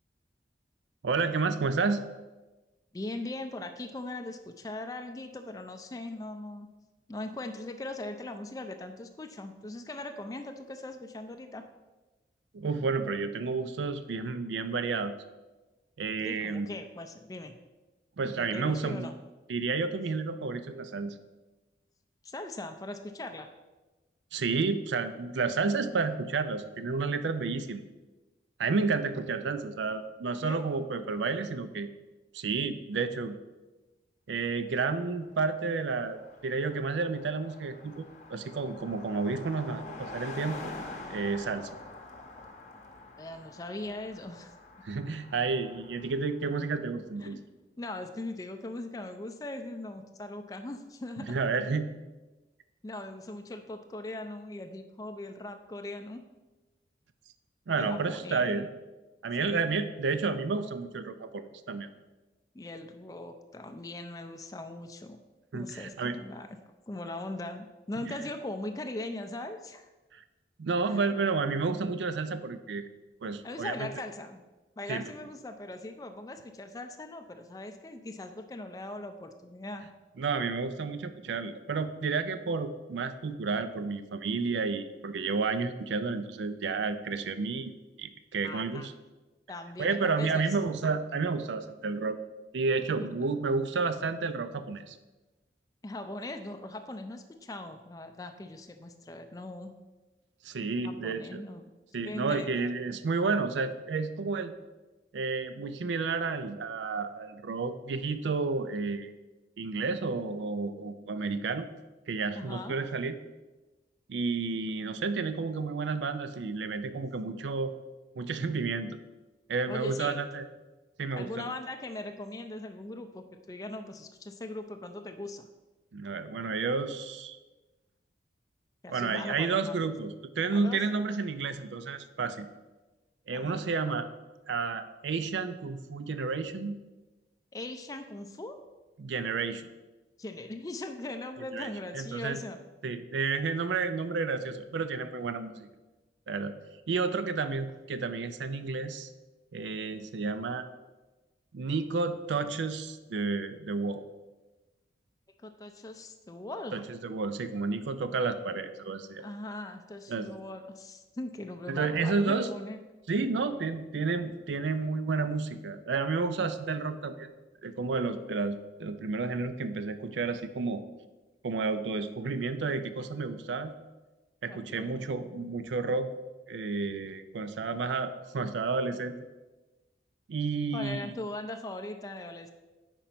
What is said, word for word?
Hola, ¿qué más? ¿Cómo estás? Bien, bien, por aquí con ganas de escuchar alguito, pero no sé, no, no, no encuentro. Es que quiero saberte la música que tanto escucho. Entonces, ¿qué me recomiendas tú que estás escuchando ahorita? Uf, bueno, pero yo tengo gustos bien, bien variados. Sí, Eh, como que, pues, dime, pues a mí me dependiendo gusta, sí o no. diría yo que mi género favorito es la salsa. Salsa, para escucharla. Sí, o sea, la salsa es para escucharla, o sea, tiene unas letras bellísimas. A mí me encanta escuchar salsa, o sea, no es solo como pues, para el baile, sino que sí, de hecho, eh, gran parte de la, diría yo que más de la mitad de la música que escucho, así como, como con audífonos, nada más, pasar el tiempo, eh, salsa. Eh, no sabía eso. Ay, ¿y a ti qué, te- qué música te gusta entonces? No, es que si te digo qué música me gusta, es, no, está loca. A ver. No, me gusta mucho el pop coreano y el hip hop y el rap coreano Ah, y no, pero eso está japonés. bien. A mí, el- a mí- Sí. de hecho, a mí me gusta mucho el rock japonés también. Y el rock también me gusta mucho. No sé, es A mí, como la, como la onda. Nunca ha sido como muy caribeña, ¿sabes? no, bueno, bueno, a mí me gusta mucho la salsa porque, pues, A mí me gusta bailar obviamente, salsa. sí, Bailar sí me gusta, pero así que me ponga a escuchar salsa, no. Pero ¿sabes qué? Quizás porque no le he dado la oportunidad. no, a mí me gusta mucho escucharla, pero diría que por más cultural, por mi familia y porque llevo años escuchándola, entonces ya creció en mí y quedé con el gusto. Ajá. Oye, También, pero a mí, a mí me ¿ves? gusta, a mí me gusta bastante el rock. Y de hecho, gu- me gusta bastante el rock japonés. Japonés, no, japonés no he escuchado, la verdad, que yo sé muestra, no, Sí, de hecho. japonés no. Es Sí, que no, es me, que es muy bueno. O sea, es como el, eh, muy similar al, a- al rock viejito eh, inglés o, o- o americano, que ya no suele ajá. salir. Y no sé, tiene como que muy buenas bandas y le mete como que mucho, mucho sentimiento. Eh, me Oye, gusta sí, bastante. Sí, me gusta. ¿alguna banda que me recomiendes, algún grupo que tú digas, no, pues escucha este grupo, ¿de pronto te gusta? A ver, bueno, ellos. Ya Bueno, soy hay, mala hay para los dos nombres. grupos. ¿Hay Tienen, tienen dos? nombres en inglés, entonces es fácil. Eh, uno se Ajá. llama ah, Asian Kung Fu Generation. Asian Kung Fu Generation. Generation, qué nombre tan Generation. Entonces, gracioso. sí, eh, es el nombre, nombre gracioso, pero tiene muy buena música, la verdad. Y otro que también, que también está en inglés eh, se llama Nico Touches the, the Wall. Nico touches the wall. Touches the Wall, sí, como Nico toca las paredes, algo así. Ajá, touches the Entonces, wall. Qué nombre más entonces, esos dos, rarísimo, ¿no? sí, ¿no? Tien- Tienen, tienen muy buena música. A mí me gusta bastante el rock también. Es como de los, de las- de los primeros géneros que empecé a escuchar así como, como de autodescubrimiento de qué cosas me gustaban. Escuché Ok. mucho, mucho rock eh, cuando estaba más, a- cuando estaba adolescente. ¿Cuál era Y tu banda favorita de adolescencia?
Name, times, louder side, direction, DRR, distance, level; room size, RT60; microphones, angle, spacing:
voice 1, 1.0-2.0 12.5-15.1 16.0-16.7 18.2-19.1 19.5-21.1 24.3-27.8 28.6-31.9 32.3-33.4 34.3-40.7 41.1-41.7 44.8-47.4 51.2-51.9 57.7-58.7 59.2-61.9 65.5-66.2 68.1-68.2 70.1-70.2 70.6-72.8 73.2-73.9 74.9-75.0 80.2-88.9 89.8-92.2 92.5-95.0 100.4-101.4 101.9-104.5 105.1-109.1 109.6-111.7 112.1-113.2 114.1-117.7 118.2-119.0 119.5-120.5 121.0-121.3 125.9-127.4 128.9-132.5 133.3-134.1 134.5-136.8 139.0-139.7 141.5-142.4 142.8-145.7 146.3-146.5 146.9-149.1 149.5-150.7 151.5-154.0 156.7-159.2 160.1-160.3 161.7-162.5 163.1-167.3 167.6-170.8 171.4-173.7 174.4-176.1 176.5-179.2 180.3-181.1, right 4 dB, 90° right, 11 dB, 0.4 m, -31 dB
voice 2, 2.9-6.7 7.1-11.7 16.2-17.6 18.2-19.1 22.2-23.5 30.4-30.7 43.2-44.5 47.2-47.4 47.8-51.4 52.8-56.2 57.8-58.6 59.4-59.8 62.5-65.2 65.5-66.5 66.9-69.9 70.9-71.0 73.4-74.4 74.8-79.9 88.4-88.9 89.5-90.5 92.9-93.3 95.8-99.7 100.8-101.7 102.0-102.5 112.4-112.8 119.7-120.2 121.1-125.5 128.8-129.8 130.5-130.8 133.3-133.7 137.5-138.6 140.2-142.6 155.4-156.8 159.2-162.8 174.5-175.0 180.7-182.5, left 2 dB, 20° left, 6 dB, 0.4 m, -40 dB
Car passing by, 35.3-35.4 35.6-46.6, left 2 dB, 40° left, 0.8 m, -46 dB
5.1 x 4.5 x 5.7 m, 1.1 s
head